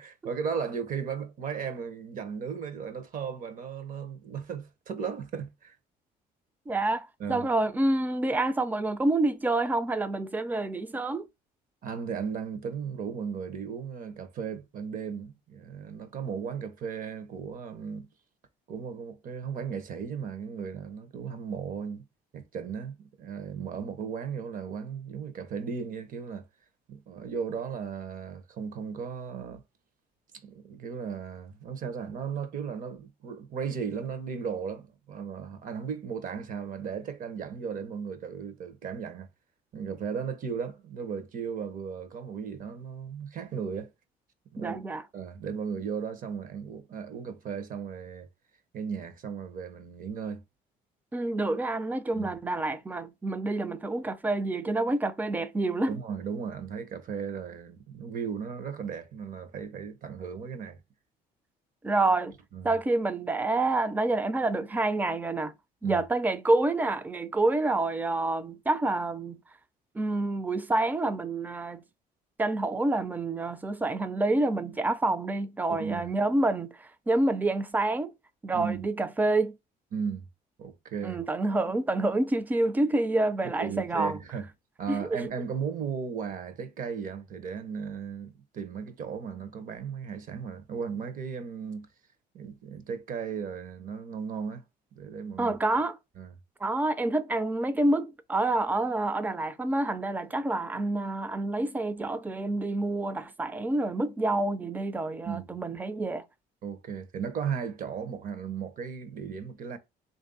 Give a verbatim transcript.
Và cái đó là nhiều khi mấy, mấy em dành nướng nữa rồi nó thơm và nó nó, nó thích lắm. Dạ, xong Ừ. rồi ừm, đi ăn xong mọi người có muốn đi chơi không hay là mình sẽ về nghỉ sớm? Anh thì anh đang tính rủ mọi người đi uống ờ, cà phê ban đêm. Ờ, nó có một quán cà phê của ừm, của một, một cái không phải nghệ sĩ chứ mà những người là nó cũng hâm mộ nhạc Trịnh á. Ờ, mở một cái quán vô là quán giống như cà phê điên vậy, kiểu là ờ, vô đó là không không có kiểu là nó sao ra nó nó kiểu là nó crazy lắm, nó điên rồ lắm. Và, mà anh không biết mô tả làm sao, mà để chắc anh dẫn vô để mọi người tự tự cảm nhận à. Cà phê đó nó chill lắm, nó vừa chill và vừa có một cái gì đó nó khác người á. Nó, Dạ dạ. à, để mọi người vô đó xong rồi ăn uống, à, uống cà phê xong rồi nghe nhạc xong rồi về mình nghỉ ngơi. Ừ, được cái anh, nói chung Ừ. là Đà Lạt mà mình đi là mình phải uống cà phê nhiều cho nó quán cà phê đẹp nhiều lắm. Đúng rồi, đúng rồi, anh thấy cà phê rồi nó view nó rất là đẹp nên là phải phải tận hưởng với cái này. Rồi, sau Ừ. khi mình đã, nãy giờ là em thấy là được hai ngày rồi nè. Giờ Ừ. tới ngày cuối nè, ngày cuối rồi ờ, chắc là ừm, buổi sáng là mình à, tranh thủ là mình ờ, sửa soạn hành lý rồi mình trả phòng đi. Đúng Rồi à, rồi. nhóm mình nhóm mình đi ăn sáng, Ừ. rồi đi cà phê. Ừ. Ok. Ừ, tận hưởng tận hưởng chiêu chiêu trước khi ờ, về lại Sài Ok. Gòn. À, em em có muốn mua quà trái cây gì không thì để anh ờ, tìm mấy cái chỗ mà nó có bán mấy hải sản mà nó quên mấy cái um, trái cây rồi nó ngon ngon á, để để mọi Ờ người. có, À, có em thích ăn mấy cái mứt ở ở ở Đà Lạt lắm á, thành ra là chắc là anh à, anh lấy xe chở tụi em đi mua đặc sản rồi mứt dâu gì đi rồi ừ. à, tụi mình hãy về. Ok thì nó có hai chỗ, một là một cái địa điểm, một cái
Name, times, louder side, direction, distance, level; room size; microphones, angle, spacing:
voice 1, 0.0-5.8 7.2-7.5 11.8-18.1 18.7-22.0 22.3-26.5 26.9-29.6 30.4-39.3 39.7-43.9 44.5-44.8 45.1-48.3 48.7-50.4 52.1-52.3 55.9-60.8 62.5-62.7 65.8-66.0 75.7-76.2 78.5-78.8 79.9-80.3 80.6-81.2 83.4-84.5 84.8-91.9 92.3-94.6 94.9-95.6 96.2-96.3 105.3-105.5 106.6-109.8, right 6 dB, 55° right, 0.8 m, -36 dB
voice 2, 6.7-11.2 44.6-45.0 51.1-55.9 61.8-62.3 62.6-65.5 65.8-69.4 70.0-71.8 72.4-76.7 77.1-78.1 78.4-79.5 81.0-84.2 84.9-85.2 95.4-96.0 96.6-106.2, right 2 dB, 10° right, 0.4 m, -28 dB
3.3 x 2.6 x 3.8 m
cardioid pair, 110°, 17 cm